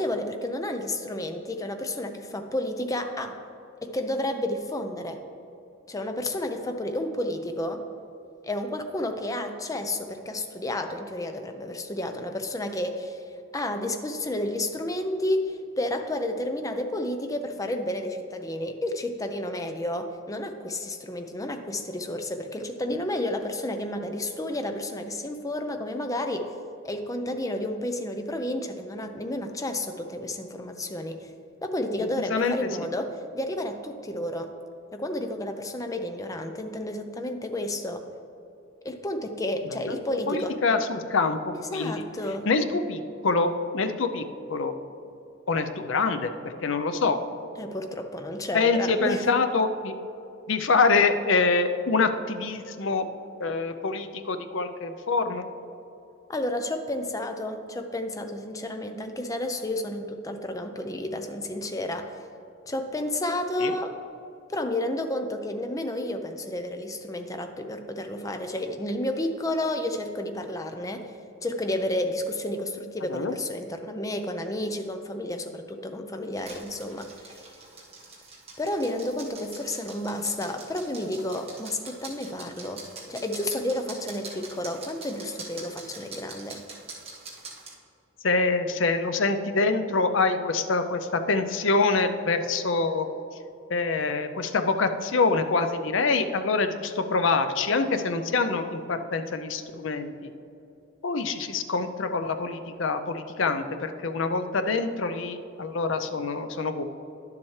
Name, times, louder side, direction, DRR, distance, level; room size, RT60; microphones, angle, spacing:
voice 1, 0.0-3.4 3.8-5.2 5.9-7.8 8.4-26.5 26.8-31.3 31.6-34.5 34.9-38.0 38.8-40.8 41.7-42.5 47.6-49.3 56.3-62.2 62.7-64.0 64.5-71.1 71.4-77.4 78.6-82.8 83.1-86.6, left 1 dB, 15° left, 6 dB, 0.5 m, -31 dB
voice 2, 39.9-42.0 42.5-44.2 44.5-44.7 45.5-47.2 48.5-49.9 50.5-53.1 53.4-55.5 63.6-63.7 73.1-73.3 88.2-93.1 93.7-100.3 101.0-106.9, left 4 dB, 65° left, 9 dB, 0.5 m, -25 dB
sound 1, 76.4-87.7, right 3 dB, 30° right, 1.3 m, -44 dB
11.0 x 7.1 x 3.2 m, 2.8 s
head